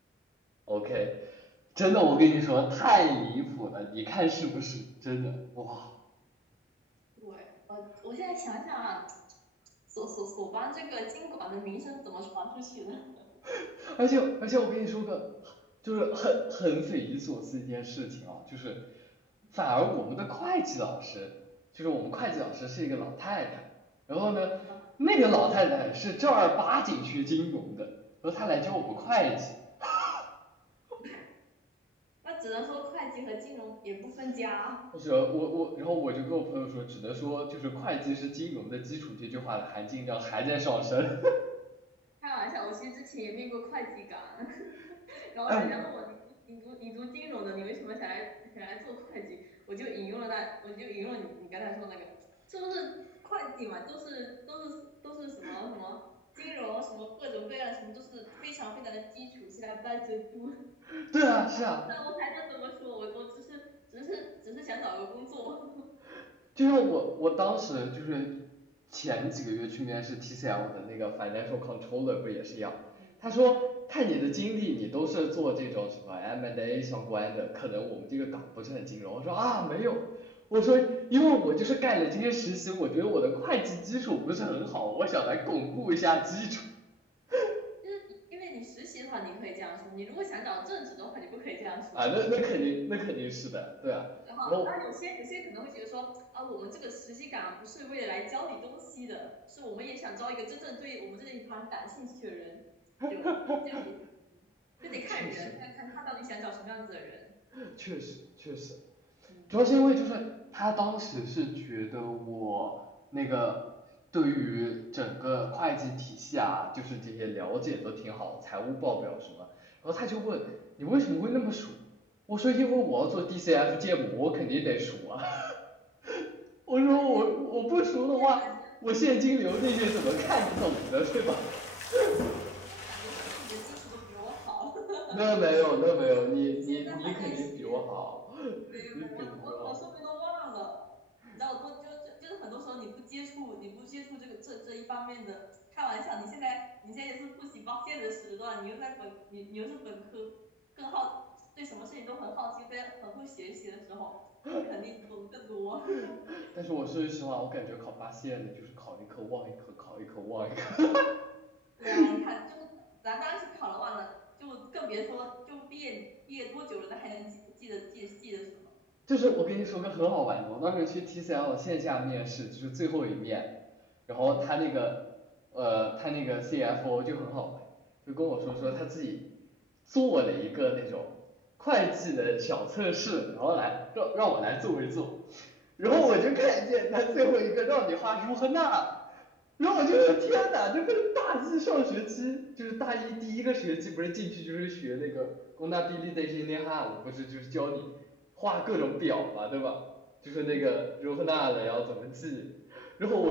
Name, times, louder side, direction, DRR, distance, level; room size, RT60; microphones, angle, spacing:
voice 1, 0.7-1.4 1.8-5.9 13.4-15.5 15.8-18.8 19.5-21.3 21.7-23.6 24.1-24.7 25.0-27.9 28.2-29.5 29.8-30.3 30.9-31.0 34.9-41.5 45.5-45.7 55.4-55.6 56.4-56.5 58.3-58.4 60.9-61.8 66.0-66.3 66.6-68.4 68.9-72.8 73.2-86.6 87.3-87.6 91.9-94.1 94.5-94.7 103.0-103.9 104.8-105.3 105.9-106.0 107.5-108.8 109.5-112.8 113.1-113.6 114.1-119.5 119.8-120.5 120.8-121.8 122.3-125.6 126.0-126.3 126.7-128.4 128.8-131.5 131.9-132.5 135.1-139.7 141.2-141.4 154.5-154.7 155.9-161.1 161.8-162.1 169.1-173.5 174.1-175.0 175.5-177.6 178.1-179.2 179.9-181.1 181.6-185.5 185.8-189.2 189.6-195.3 195.6-197.9 198.4-199.8 200.2-203.3, right 1 dB, 20° right, 3 dB, 0.7 m, -30 dB
voice 2, 7.2-9.0 10.0-13.2 28.8-28.9 31.0-31.2 32.2-34.8 42.2-44.7 45.1-48.2 48.5-52.1 52.5-52.9 53.3-54.8 55.0-56.0 56.4-60.6 61.5-63.6 63.9-65.8 73.0-73.1 78.3-78.5 87.8-88.0 88.3-92.1 94.3-96.1 96.3-102.6 103.1-103.3 103.6-103.9 104.3-104.4 104.8-107.2 109.3-109.5 126.9-127.2 128.2-128.7 132.6-135.2 136.7-137.8 138.7-140.8 141.3-145.4 145.7-150.3 150.8-151.1 151.6-154.1 154.6-156.5 161.8-164.1 164.4-167.3 167.6-168.7 174.3-174.4 178.6-178.8 200.5-200.7, right 1 dB, 50° right, -1 dB, 1.6 m, -40 dB
Cannonball off dock splashing swimming, 129.5-134.5, left 1 dB, 40° left, 1.1 m, -39 dB
9.5 x 6.5 x 2.3 m, 1.0 s
head